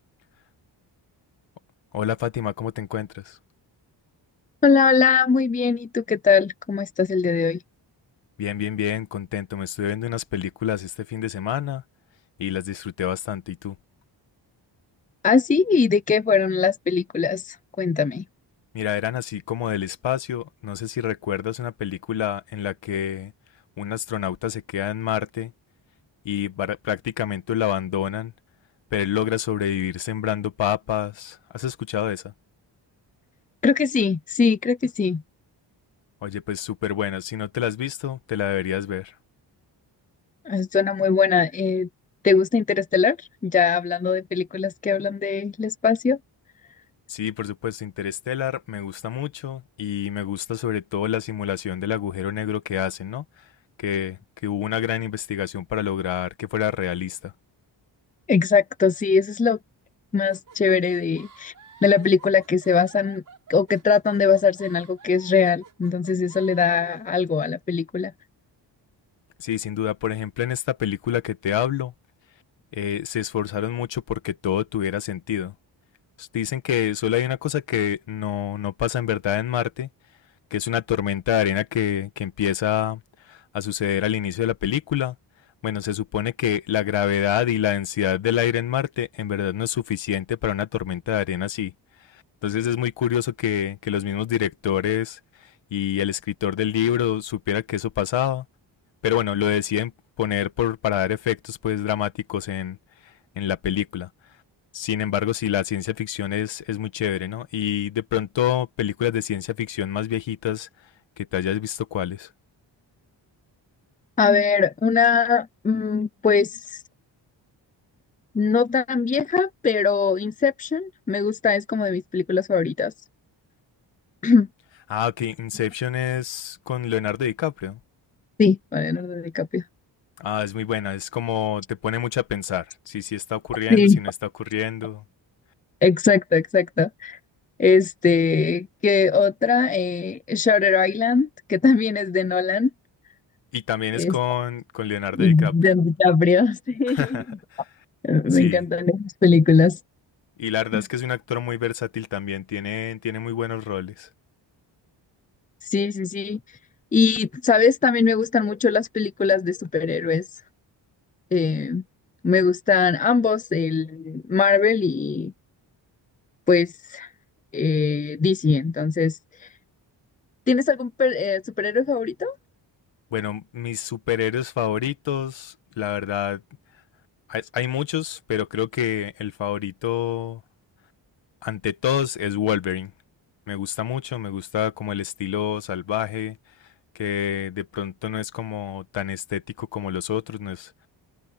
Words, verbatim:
Hola Fátima, ¿cómo te encuentras? Hola, hola, muy bien. ¿Y tú qué tal? ¿Cómo estás el día de hoy? Bien, bien, bien, contento. Me estoy viendo unas películas este fin de semana y las disfruté bastante. ¿Y tú? Ah, sí, ¿y de qué fueron las películas? Cuéntame. Mira, eran así como del espacio. No sé si recuerdas una película en la que un astronauta se queda en Marte y bara- prácticamente lo abandonan, pero él logra sobrevivir sembrando papas. ¿Has escuchado de esa? Creo que sí, sí, creo que sí. Oye, pues súper buena. Si no te la has visto, te la deberías ver. Ah, suena muy buena. Eh, ¿te gusta Interestelar? Ya hablando de películas que hablan del espacio. Sí, por supuesto, Interstellar me gusta mucho y me gusta sobre todo la simulación del agujero negro que hacen, ¿no? Que, que hubo una gran investigación para lograr que fuera realista. Exacto, sí, eso es lo más chévere de, de la película, que se basan o que tratan de basarse en algo que es real. Entonces eso le da algo a la película. Sí, sin duda. Por ejemplo, en esta película que te hablo, eh, se esforzaron mucho porque todo tuviera sentido. Dicen que solo hay una cosa que no, no pasa en verdad en Marte, que es una tormenta de arena que, que empieza a suceder al inicio de la película. Bueno, se supone que la gravedad y la densidad del aire en Marte en verdad no es suficiente para una tormenta de arena así. Entonces es muy curioso que, que los mismos directores y el escritor del libro supiera que eso pasaba. Pero bueno, lo deciden poner por, para dar efectos pues dramáticos en, en la película. Sin embargo, sí, la ciencia ficción es, es muy chévere, ¿no? Y de pronto, películas de ciencia ficción más viejitas que te hayas visto cuáles. A ver, una, mm, pues no tan vieja, pero Inception me gusta, es como de mis películas favoritas. Ah, ok, Inception es con Leonardo DiCaprio. Sí, con Leonardo DiCaprio. Ah, es muy buena, es como te pone mucho a pensar, si sí está ocurriendo, si Sí, no está ocurriendo. exacto, exacto. Este, que otra, eh, Shutter Island, que también es de Nolan, Y también es es con, con Leonardo DiCaprio. de DiCaprio, sí. Me Sí, encantan esas películas. y la verdad es que es un actor muy versátil también, tiene, tiene muy buenos roles. Sí, sí, sí. Y, ¿sabes? También me gustan mucho las películas de superhéroes. Eh, Me gustan ambos, el Marvel y pues eh, D C. Entonces, ¿tienes algún per- eh, superhéroe favorito? Bueno, mis superhéroes favoritos, la verdad, hay, hay muchos, pero creo que el favorito ante todos es Wolverine. Me gusta mucho, me gusta como el estilo salvaje, que de pronto no es como tan estético como los otros, no es,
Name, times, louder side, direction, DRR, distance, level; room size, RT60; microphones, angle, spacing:
voice 1, 1.9-3.4 8.4-11.8 12.4-13.7 18.7-23.3 23.8-25.5 26.2-28.3 28.9-32.2 36.2-39.1 47.1-53.2 53.8-54.2 54.4-57.3 69.4-71.9 72.7-75.5 76.2-79.9 80.5-83.0 83.3-85.1 85.6-91.7 92.4-95.2 95.7-98.4 99.0-99.9 100.2-102.8 103.4-104.1 104.7-110.7 111.2-112.3 124.9-127.8 130.2-134.1 134.5-135.0 143.5-145.5 146.9-147.2 147.5-147.6 148.3-148.6 150.4-154.1 173.1-176.4 177.3-180.4 181.4-182.9 183.5-186.4 187.0-190.7, left 10 dB, 80° left, 1.5 m, -26 dB
voice 2, 4.6-7.6 15.2-18.2 33.6-35.2 40.5-41.9 42.2-43.2 43.4-46.2 58.3-59.6 60.1-61.5 61.8-63.2 63.5-68.1 114.2-116.5 118.3-122.9 124.2-124.5 128.4-129.6 133.7-134.0 135.8-137.2 137.6-142.7 143.9-144.2 145.1-147.4 148.0-149.8 150.7-150.8 155.7-156.4 156.9-160.2 161.3-161.8 162.2-165.3 166.5-167.1 167.5-169.2 170.5-172.4, left 5 dB, 20° left, 0.6 m, -20 dB
sound 1, 60.3-67.1, right 5 dB, 40° right, 6.2 m, -49 dB
open air
wide cardioid pair, 165°, 45 cm